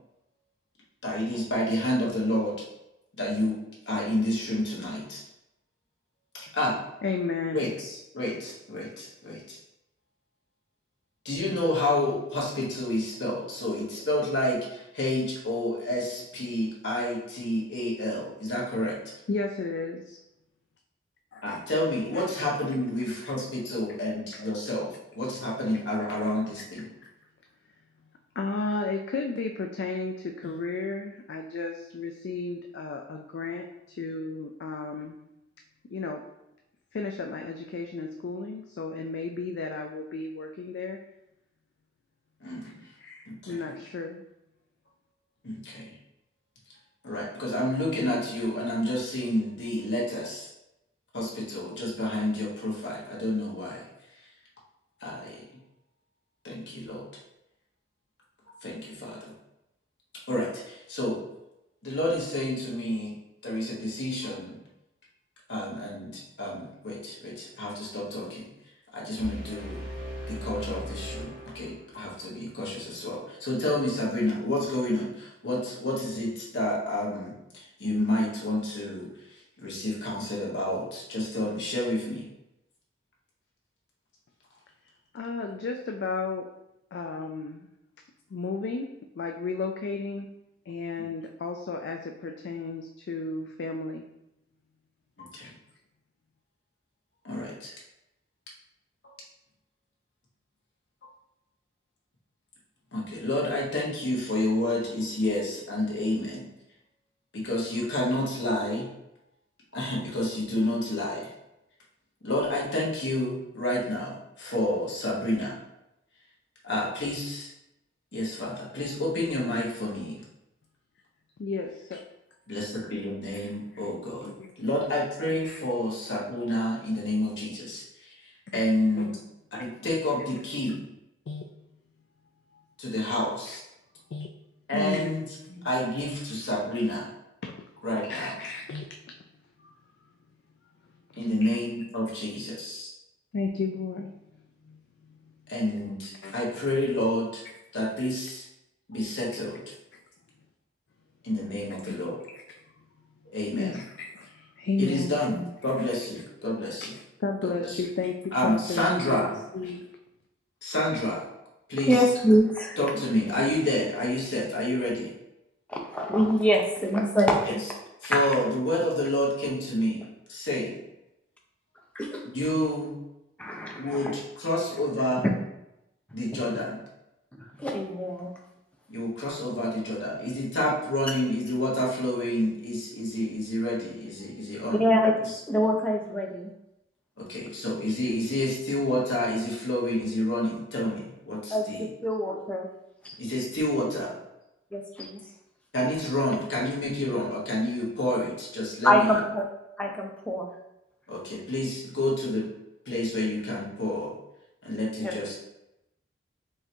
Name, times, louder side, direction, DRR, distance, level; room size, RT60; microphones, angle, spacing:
voice 1, 1.0-2.6 3.2-3.6 3.9-5.2 6.3-6.8 7.5-9.6 11.2-19.0 21.4-26.9 42.4-42.8 43.3-43.6 45.4-45.9 47.0-50.5 51.1-53.9 55.0-55.4 56.4-57.0 58.6-59.3 60.3-61.2 61.8-63.2 63.4-64.6 65.5-68.5 68.9-69.8 70.3-79.1 79.6-82.3 95.2-95.5 97.2-97.7 102.9-106.5 107.3-108.9 109.7-111.3 112.2-115.6 116.6-117.5 118.1-120.2 122.5-124.3 124.6-129.1 129.5-130.9 132.8-133.6 134.7-135.2 135.6-137.1 137.8-138.3 141.2-142.9 145.5-147.4 147.7-148.4 148.9-149.6 151.2-152.2 153.2-153.8 154.8-156.9 157.6-157.8 158.3-159.3 160.6-161.2 161.7-162.0 162.8-165.1 167.4-167.5 168.0-170.8 172.3-173.0 173.8-175.3 176.1-176.8 178.9-184.9 185.2-185.3 187.2-191.9 193.2-194.2 195.7-199.1 201.1-202.5 202.8-204.2 204.6-205.4, left 1 dB, 85° left, -4 dB, 1.4 m, -29 dB
voice 2, 7.0-7.7 19.3-20.2 21.3-21.6 22.1-22.2 26.6-26.7 28.4-35.2 35.9-36.2 36.9-41.0 43.0-44.2 85.1-86.5 86.9-87.7 88.3-88.9 89.2-90.3 90.7-94.0 95.4-95.5 121.4-122.0 123.4-123.5 124.3-124.5 125.4-125.6 128.5-128.6 129.0-129.3 131.3-131.5 132.5-132.6 134.1-134.3 134.7-135.1 137.4-137.6 138.0-138.9 139.6-139.7 141.1-141.3 143.3-144.2 144.6-145.3 146.2-146.3 151.8-151.9 152.3-152.4 152.8-152.9 153.5-155.2 156.9-159.3 159.5-159.9, left 4 dB, 70° left, 3 dB, 0.4 m, -33 dB
sound 1, 69.2-72.2, equal, 40° right, 1.6 m, -38 dB
voice 3, 161.9-162.8 165.7-167.5 168.1-168.2 171.9-172.2 173.4-174.1 177.4-178.3 184.8-185.1 185.5-186.5 191.5-192.7 193.0-193.2 194.7-195.2 198.8-199.4 199.8-200.5 205.0-205.1, equal, 5° left, -1 dB, 0.5 m, -25 dB
4.5 x 3.0 x 3.3 m, 0.86 s
head